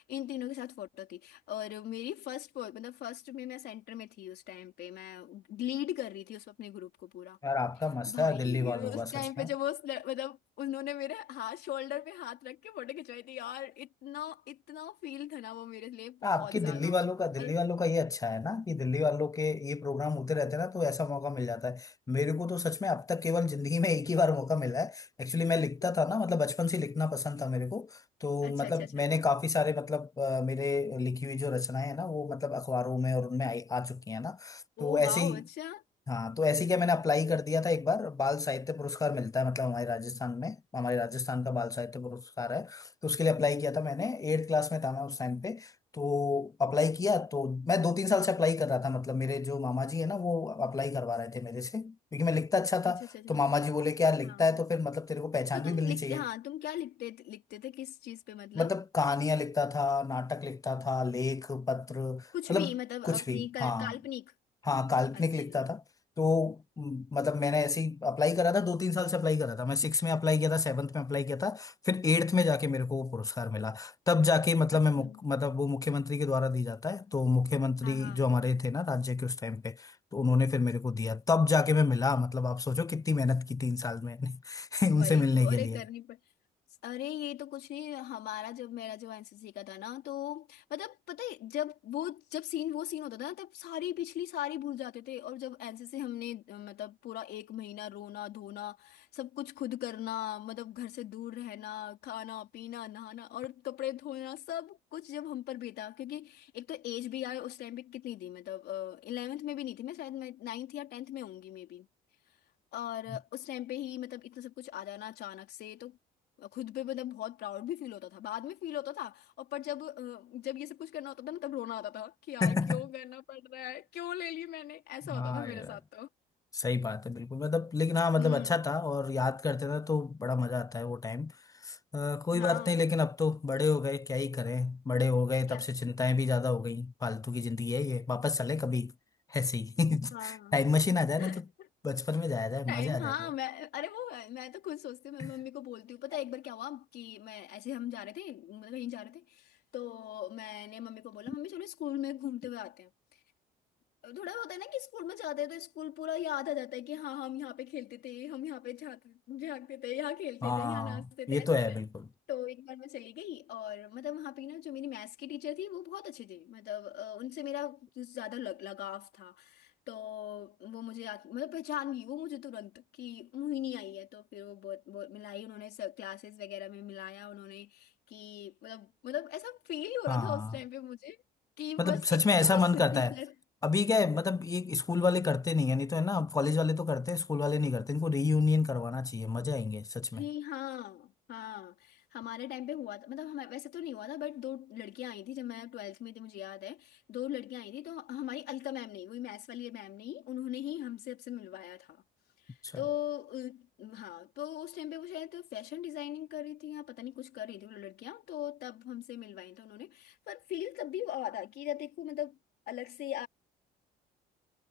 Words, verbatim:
इन तीनों के साथ फोटो थी। और मेरी फर्स्ट मतलब फर्स्ट में मैं सेंटर में थी उस टाइम पे, मैं लीड कर रही थी उस अपने ग्रुप को पूरा। यार आपका मस्त है दिल्ली भाई वालों का उस सच टाइम पे में। जब वो उस ल- मतलब उन्होंने मेरे हाथ शोल्डर पे हाथ रख के फोटो खिंचवाई थी यार, इतना इतना फील था ना वो मेरे लिए बहुत आपकी दिल्ली ज्यादा। वालों का दिल्ली और वालों का ये अच्छा है ना कि दिल्ली वालों के ये प्रोग्राम होते रहते हैं ना, तो ऐसा मौका मिल जाता है। मेरे को तो सच में अब तक केवल जिंदगी में एक ही बार मौका मिला है। एक्चुअली मैं लिखता था ना, मतलब बचपन से लिखना पसंद था मेरे को। तो अच्छा अच्छा मतलब अच्छा। मैंने काफी सारे मतलब अ, मेरे लिखी हुई जो रचनाएं हैं ना वो मतलब अखबारों में और उनमें आई- आ चुकी हैं ना। ओ तो ऐसे वाह, ही। अच्छा। हाँ, तो ऐसे ही क्या मैंने अप्लाई कर दिया था एक बार, बाल साहित्य पुरस्कार मिलता है मतलब हमारे राजस्थान में, हमारे राजस्थान का बाल साहित्य पुरस्कार है। तो उसके लिए अप्लाई किया था मैंने, एट्थ क्लास में था मैं उस टाइम पे। तो अप्लाई किया, तो मैं दो तीन साल से अप्लाई कर रहा था, मतलब मेरे जो मामा जी है ना वो अप्लाई करवा रहे थे मेरे से, क्योंकि मैं लिखता अच्छा था। अच्छा अच्छा तो अच्छा। मामा जी बोले कि यार लिखता है हाँ, तो फिर मतलब तेरे को तो पहचान भी तुम मिलनी लिखते, चाहिए। हाँ तुम क्या लिखते लिखते थे किस चीज पे मतलब? मतलब कहानियां लिखता था, नाटक लिखता था, लेख पत्र, कुछ भी मतलब मतलब कुछ भी। अपनी कल- हाँ, काल्पनिक। हाँ काल्पनिक अच्छा। लिखता था। तो म, मतलब मैंने ऐसे ही अप्लाई करा था, दो तीन साल से अप्लाई करा था। मैं सिक्स में अप्लाई किया था, सेवन्थ में अप्लाई किया था, फिर एट्थ में जाके मेरे को वो पुरस्कार मिला। तब जाके मतलब मैं अच्छा। मुख, मतलब वो मुख्यमंत्री के द्वारा दी जाता है, तो हाँ मुख्यमंत्री जो हाँ। हमारे थे ना राज्य के उस टाइम पे, तो उन्होंने फिर मेरे को दिया, तब जाके मैं मिला। मतलब आप सोचो कितनी मेहनत की तीन साल में उनसे वही तो, मिलने के अरे लिए। करनी पड़। अरे ये तो कुछ नहीं, हमारा जब मेरा जो एनसीसी का था ना, तो मतलब पता है जब वो जब सीन वो सीन होता था ना, तब सारी पिछली सारी भूल जाते थे। और जब एनसीसी हमने अ, मतलब पूरा एक महीना रोना धोना, सब कुछ खुद करना, मतलब घर से दूर रहना, खाना पीना नहाना और कपड़े धोना, सब कुछ जब हम पर बीता। क्योंकि एक तो एज भी यार उस टाइम पे कितनी थी, मतलब इलेवेंथ में भी नहीं थी मैं, शायद मैं नाइन्थ या टेंथ में होंगी मे बी। और उस टाइम पे ही मतलब इतना सब कुछ आ जाना अचानक से, तो खुद पे मतलब बहुत प्राउड भी फील होता था, बाद में फील होता था। और पर जब अ, जब ये सब कुछ करना होता था ना, तब रोना आता था कि यार क्यों करना पड़ रहा है, क्यों ले ली मैंने, ऐसा होता था हाँ मेरे साथ यार, तो। सही बात है बिल्कुल, मतलब लेकिन हाँ मतलब अच्छा हम्म। था, और याद करते थे तो बड़ा मजा आता है वो टाइम। कोई बात नहीं, हाँ। लेकिन अब तो बड़े हो गए, क्या ही करें, बड़े हो गए तब क्या। से चिंताएं भी ज्यादा हो गई, फालतू की जिंदगी है ये, वापस चले कभी ऐसे ही हाँ। टाइम मशीन आ जाए ना, तो बचपन में जाया जाए, मजे आ टाइम, हाँ जाएंगे। मैं, अरे वो मैं तो खुद सोचती हूँ, मैं मम्मी को बोलती हूँ। पता है एक बार क्या हुआ कि मैं ऐसे, हम जा रहे थे मतलब कहीं जा रहे थे, तो मैंने मम्मी को बोला, मम्मी चलो स्कूल में घूमते हुए आते हैं। थोड़ा होता है ना कि स्कूल में जाते हैं तो स्कूल पूरा याद आ जाता है कि हाँ हम यहाँ पे खेलते थे, हम यहाँ पे झांक झांकते थे, यहाँ खेलते थे, यहाँ हाँ नाचते थे, ये तो ऐसे है होता है। बिल्कुल। तो एक बार मैं चली गई, और मतलब वहाँ पे ना जो मेरी मैथ्स की टीचर थी वो बहुत अच्छी थी, मतलब अ, उनसे मेरा कुछ ज्यादा लग, लगाव था। तो वो मुझे याद मतलब पहचान गई वो मुझे तुरंत कि मोहिनी आई है। तो फिर वो बहुत बहुत मिलाई उन्होंने, क्लासेस वगैरह में मिलाया उन्होंने कि मतलब मतलब ऐसा फील हो रहा था उस हाँ टाइम पे मुझे कि मतलब बस सच में एक ऐसा मन करता है। टीचर। अभी क्या है, मतलब ये स्कूल वाले करते नहीं है, नहीं तो है ना, कॉलेज वाले तो करते हैं, स्कूल वाले नहीं करते, इनको रीयूनियन करवाना चाहिए, मजे आएंगे सच में। जी हाँ हाँ। हमारे टाइम पे हुआ था, मतलब हमें वैसे तो नहीं हुआ था, बट दो लड़कियां आई थी जब मैं ट्वेल्थ में थी, मुझे याद है। दो लड़कियां आई थी, तो हमारी अलका मैम ने, वही मैथ्स वाली मैम ने ही, उन्होंने ही हमसे सबसे मिलवाया था। अच्छा। तो अ, हाँ, तो उस टाइम पे वो शायद फैशन डिजाइनिंग कर रही थी या पता नहीं कुछ कर रही थी वो लड़कियां, तो तब हमसे मिलवाई था उन्होंने। पर फील तब भी हुआ था कि जब देखो मतलब अलग से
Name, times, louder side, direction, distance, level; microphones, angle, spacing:
voice 1, 0.0-7.4 8.1-16.9 17.4-17.5 28.4-29.1 34.8-35.8 52.8-53.4 54.2-54.6 55.5-58.7 62.3-64.3 65.1-65.7 74.7-75.2 77.8-78.2 84.9-86.2 86.8-111.9 112.7-116.0 116.4-126.1 128.2-128.6 132.3-132.8 135.5-135.7 140.1-140.6 141.2-141.4 142.7-152.9 154.0-161.8 162.3-181.2 181.6-183.3 190.1-202.0 202.5-212.4 212.7-213.3, left 13 dB, 70° left, 4.2 m, -39 dB
voice 2, 7.4-9.5 16.2-35.4 36.1-56.2 58.5-62.7 63.0-64.0 64.7-65.8 66.2-85.8 122.4-122.8 125.1-125.8 126.5-131.3 131.6-138.9 139.3-141.4 141.8-143.1 145.2-145.3 151.3-151.4 160.4-161.0 161.3-162.1 180.1-180.5 181.8-183.2 183.6-190.2 202.6-202.7, left 4 dB, 20° left, 0.6 m, -30 dB
cardioid pair, 110°, 17 cm